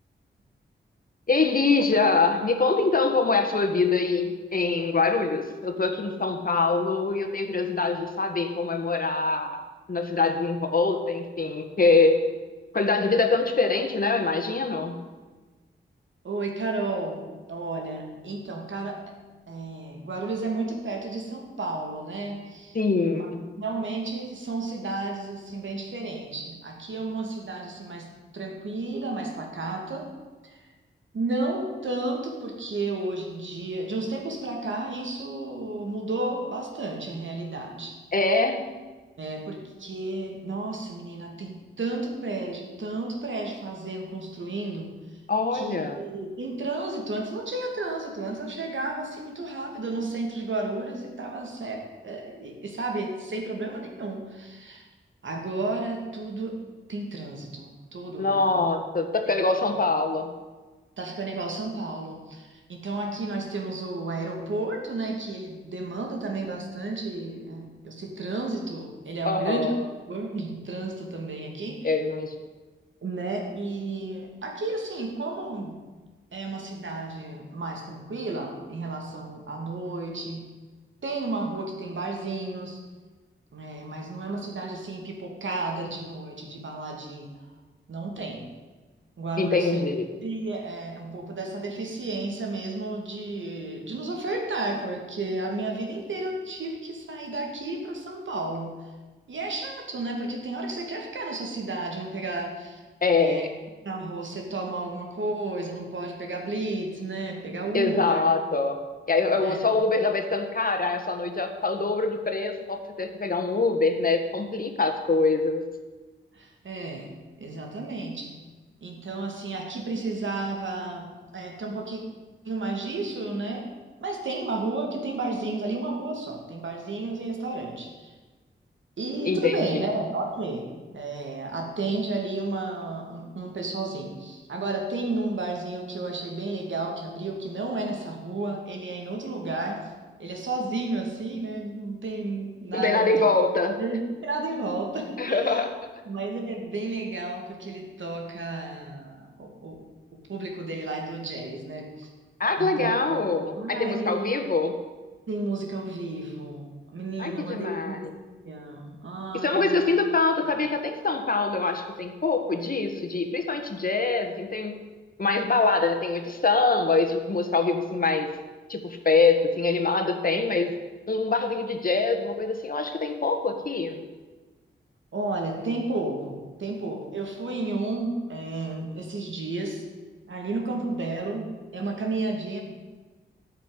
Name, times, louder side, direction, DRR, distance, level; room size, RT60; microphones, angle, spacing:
voice 1, 1.3-9.6 9.9-12.2 12.7-15.0 22.7-23.4 38.1-38.6 45.3-46.0 58.2-60.3 69.2-69.9 71.8-72.4 89.4-90.1 103.0-103.5 107.7-108.8 109.1-115.6 129.2-129.8 142.7-143.8 145.2-145.7 152.4-154.8 157.2-158.0 159.4-164.7 165.2-168.3 168.7-170.7 171.1-174.0, left 3 dB, 45° left, 6 dB, 1.7 m, -24 dB
voice 2, 16.2-19.2 19.5-22.8 23.1-23.3 23.6-30.1 30.4-30.6 31.1-38.0 39.2-45.2 45.5-54.9 55.2-56.6 56.9-58.7 59.2-59.6 61.0-69.7 70.1-71.9 73.0-75.8 76.3-80.5 81.0-82.8 83.5-87.3 87.9-88.5 89.2-89.8 90.2-98.9 99.3-102.8 103.1-103.5 103.8-108.2 109.4-109.6 116.3-117.1 117.4-118.4 118.8-122.0 122.4-123.7 124.0-128.1 129.0-139.9 140.2-143.2 143.8-145.6 146.1-152.1 152.6-153.2 153.5-154.3 155.3-158.1 158.4-159.8 170.5-170.6 175.1-179.8 180.3-182.6, right 2 dB, 80° right, 1 dB, 2.7 m, -32 dB
13.0 x 6.7 x 9.8 m, 1.3 s
cardioid pair, 65°, 20 cm